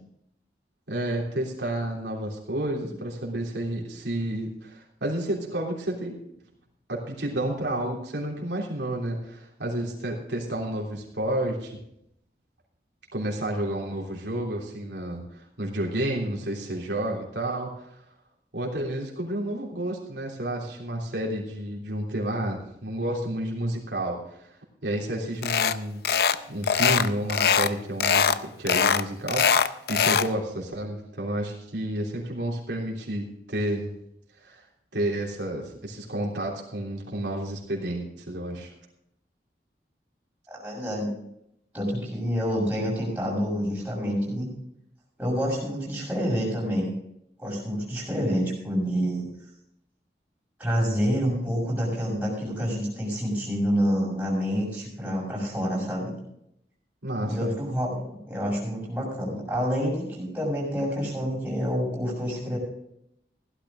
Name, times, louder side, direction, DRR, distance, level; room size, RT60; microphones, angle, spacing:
voice 1, 0.9-6.2 6.9-11.8 13.1-18.0 18.5-24.5 24.8-26.0 26.5-33.9 34.4-34.6 34.9-38.7 57.0-57.5, right 1 dB, 90° right, -2 dB, 3.3 m, -30 dB
sound 1, 25.4-25.8 26.0-26.4 26.6-27.7 28.0-28.4 28.7-30.3, left 6 dB, 65° left, 0.5 m, -22 dB
voice 2, 40.5-41.1 41.7-44.5 45.2-46.9 47.4-49.3 50.6-56.1 57.2-62.6, equal, 10° right, -4 dB, 6.6 m, -28 dB
16.0 x 12.0 x 3.7 m, 0.75 s
head